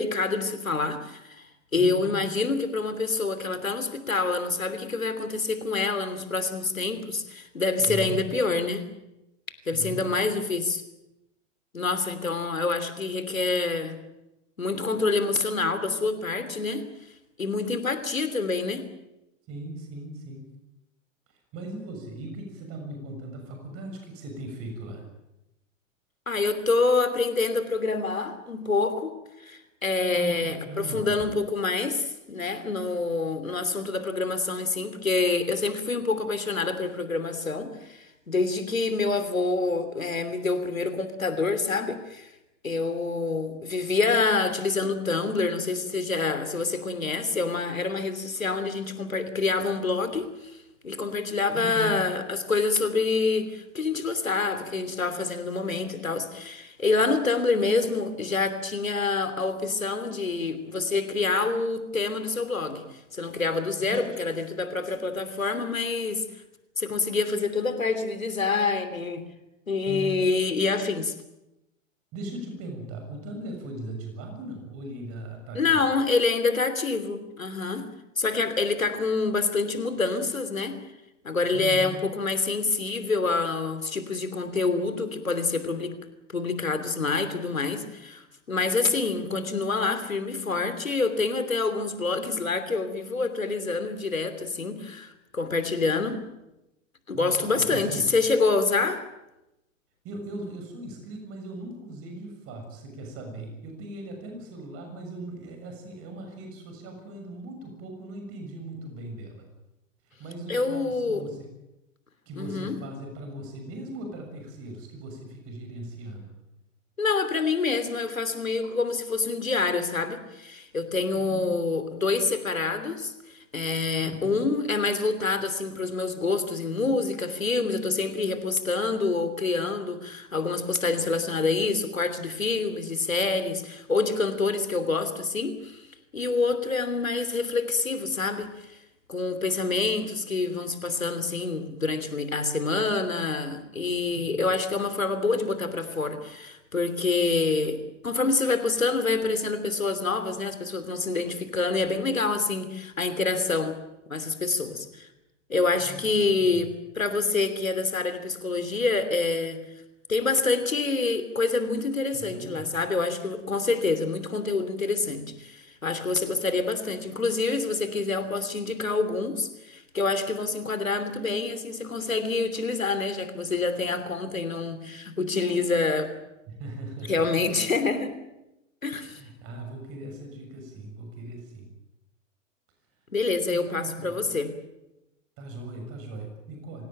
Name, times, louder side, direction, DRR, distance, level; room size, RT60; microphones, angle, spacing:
voice 1, 0.0-8.8 9.7-10.8 11.7-14.0 14.6-16.9 17.4-18.9 26.3-42.3 42.6-50.6 50.8-66.2 66.8-69.3 69.7-71.1 75.5-77.9 78.2-80.8 81.2-86.0 86.3-96.2 97.1-99.0 110.5-111.2 112.4-112.7 117.0-135.9 136.1-138.8 139.1-153.8 154.1-155.1 155.5-159.6 160.1-176.1 177.1-178.2 178.8-179.2 183.1-184.5, left 4 dB, 85° left, 10 dB, 3.1 m, -27 dB
voice 2, 1.8-2.3 7.8-8.3 9.6-10.1 19.5-20.5 21.3-25.1 30.1-31.1 51.5-52.0 63.8-64.1 69.8-70.2 72.1-75.9 81.5-82.0 97.1-98.1 100.0-109.5 110.0-111.5 112.2-116.3 121.1-121.5 124.0-124.4 144.1-144.5 155.8-156.7 162.1-162.7 176.5-177.4 179.2-181.7 183.5-184.1 185.4-186.9, right 2 dB, 35° right, 4 dB, 6.9 m, -38 dB
25.0 x 17.0 x 9.0 m, 0.93 s
figure-of-eight pair, 105°, 39 cm